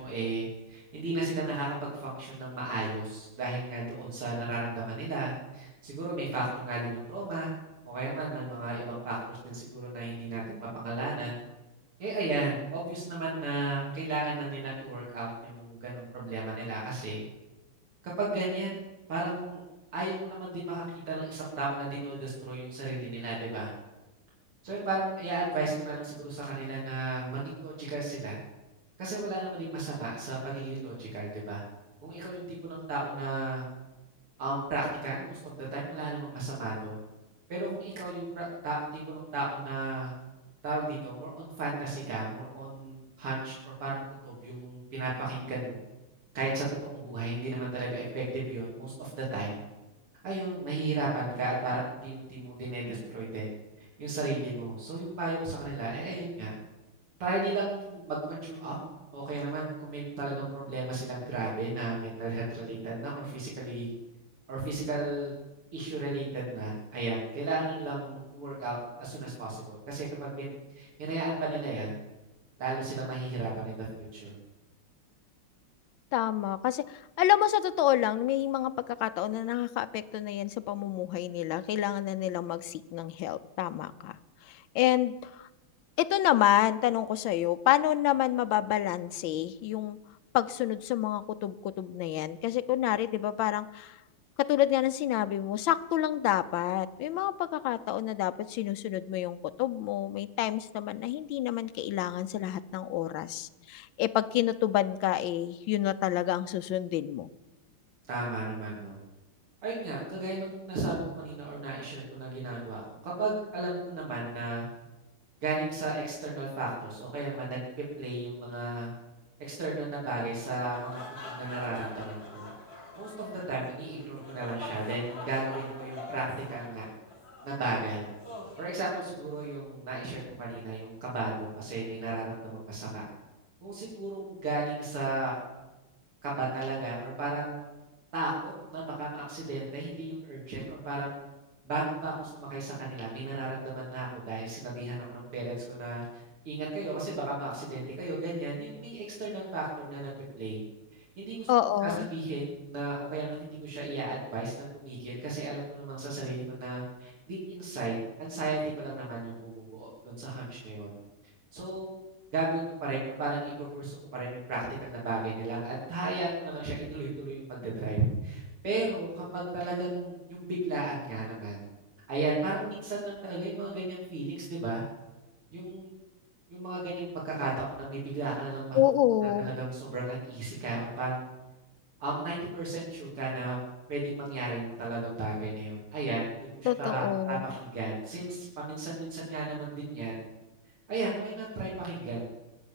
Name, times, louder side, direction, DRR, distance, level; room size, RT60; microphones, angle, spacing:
voice 1, 0.0-7.5 7.9-11.4 12.0-17.2 18.2-18.7 19.1-19.6 19.9-23.7 24.6-28.4 29.0-31.6 32.0-33.6 34.4-37.0 37.5-40.1 40.6-44.0 44.2-45.8 46.3-49.6 50.2-53.5 54.0-56.5 57.2-58.8 59.1-63.9 64.5-65.4 65.7-72.0 72.6-74.3 108.1-109.0 109.6-114.7 115.4-117.6 118.0-118.9 119.4-122.5 123.0-126.9 127.4-128.0 128.6-133.0 133.6-135.4 136.2-137.6 138.1-141.3 141.7-146.0 146.5-150.1 150.4-150.6 151.2-151.5 151.8-160.9 161.5-161.9 162.3-171.6 172.1-174.8 175.5-175.9 176.5-178.8 179.2-181.3 182.0-183.6 183.9-190.2 190.9-192.2, right 2 dB, 80° right, -5 dB, 4.1 m, -34 dB
voice 2, 76.1-78.7 79.0-84.2 84.5-85.5 86.0-90.0 90.3-94.0 94.4-107.3 151.5-152.1 178.7-179.5 186.6-187.4, left 13 dB, 70° left, 11 dB, 1.3 m, -28 dB
sound 1, 120.4-129.5, left 2 dB, 45° left, 3.4 m, -45 dB
22.5 x 8.2 x 7.2 m, 1.1 s
omnidirectional pair, 2.4 m